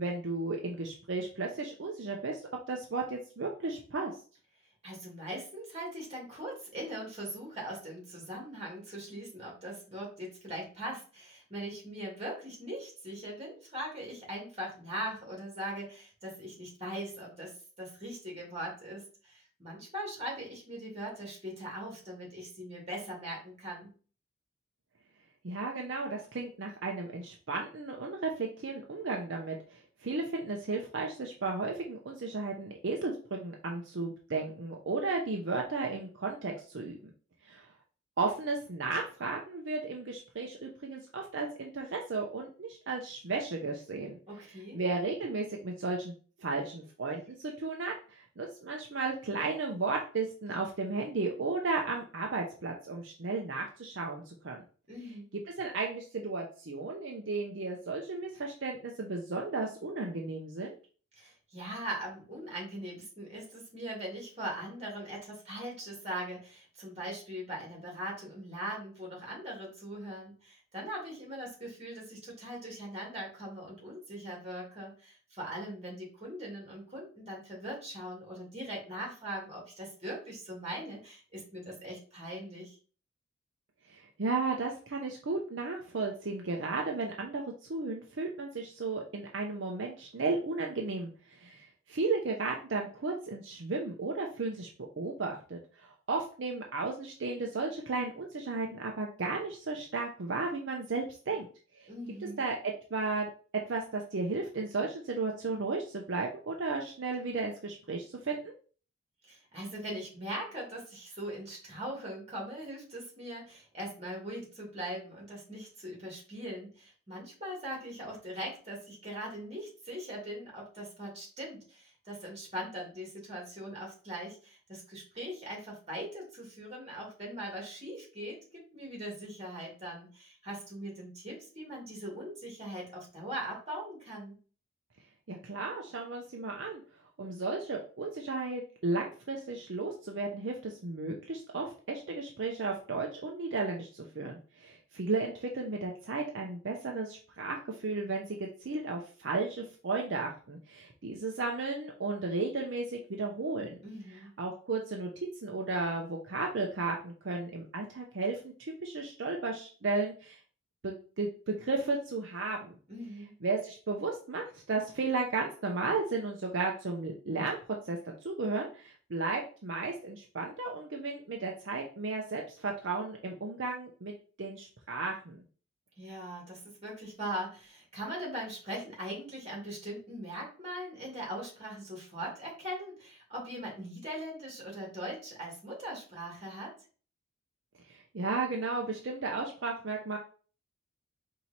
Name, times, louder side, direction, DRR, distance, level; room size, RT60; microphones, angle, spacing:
voice 1, 0.0-2.4 2.7-4.1 25.4-37.0 37.5-37.7 38.2-44.2 44.7-46.1 46.4-54.6 55.3-60.8 83.9-87.4 87.7-94.7 95.0-101.5 101.7-101.9 102.4-103.3 103.7-108.5 135.3-136.8 137.2-153.8 154.4-155.1 155.4-160.4 160.8-162.8 163.4-167.6 167.8-174.1 174.4-175.4 187.9-190.2, right 3 dB, 65° right, 1 dB, 0.6 m, -34 dB
voice 2, 4.8-23.9 44.3-44.8 54.9-55.3 61.2-82.8 101.9-102.4 109.2-128.4 128.7-134.4 153.8-154.3 162.9-163.3 176.0-186.7, right 1 dB, 30° right, -2 dB, 2.1 m, -41 dB
4.5 x 2.8 x 4.1 m, 0.39 s
head